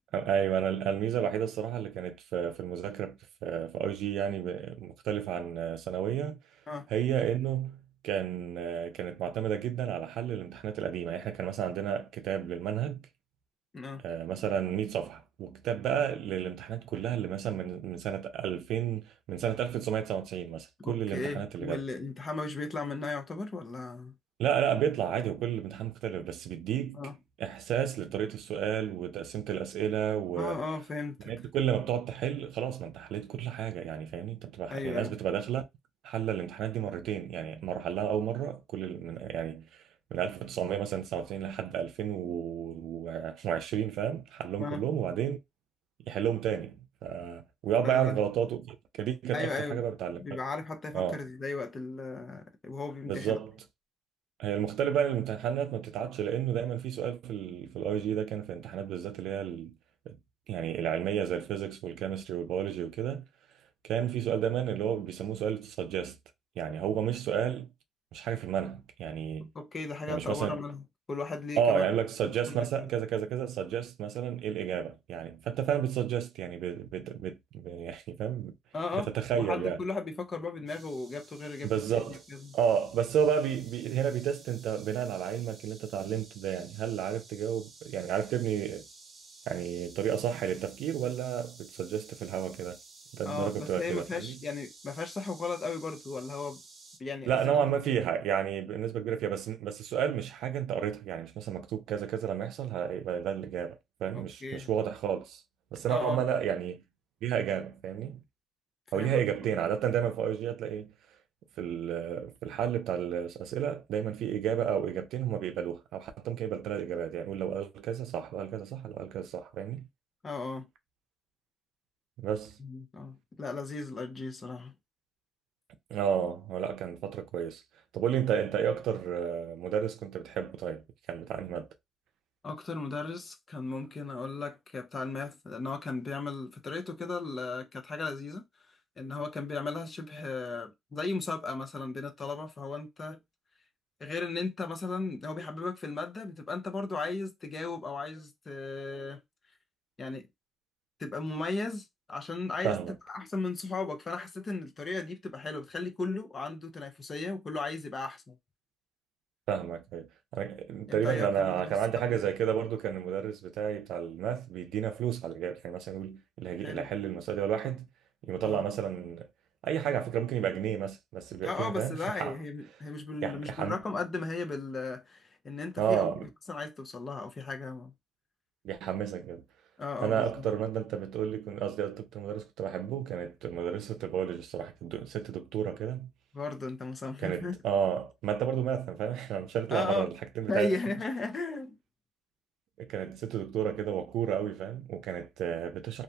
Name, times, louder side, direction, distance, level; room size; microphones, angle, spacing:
voice 1, 0.1-6.4 6.9-13.1 14.0-21.8 24.4-27.0 27.4-30.6 31.2-35.6 36.0-39.6 40.1-45.4 46.0-50.2 50.9-51.2 53.1-53.5 54.4-59.7 60.1-60.2 60.5-63.2 63.8-66.2 66.6-67.7 68.1-69.5 70.1-70.6 71.6-78.6 79.1-79.8 81.6-82.2 82.5-88.9 89.5-92.8 93.1-94.4 97.3-105.4 105.7-106.8 107.2-108.2 108.9-110.9 111.6-119.9 122.2-122.5 125.9-127.6 127.9-130.8 131.1-131.7 152.6-153.0 159.5-167.8 168.3-169.3 169.6-172.3 173.2-173.8 175.8-176.3 178.6-179.4 180.0-186.1 187.2-190.8 192.8-196.0, right 9 dB, 85° right, 0.4 m, -32 dB
voice 2, 20.8-24.1 26.9-27.2 30.4-31.3 34.7-35.1 44.6-44.8 47.8-48.2 49.3-49.8 50.2-53.4 69.4-71.9 72.5-72.8 78.7-82.6 93.3-96.6 97.0-97.7 104.1-104.7 105.9-106.2 108.9-109.2 120.2-120.7 122.6-124.7 132.4-138.4 139.0-143.2 144.0-149.2 150.0-150.3 151.0-152.8 153.1-158.3 160.9-162.2 166.6-166.9 168.4-168.7 171.4-176.1 176.5-177.9 179.8-180.4 186.3-187.5 189.7-190.1 190.5-191.8, left 3 dB, 35° left, 0.7 m, -36 dB
sound 1, 80.7-97.0, right 3 dB, 45° right, 1.0 m, -54 dB
2.4 x 2.2 x 2.7 m
cardioid pair, 90°, 0 cm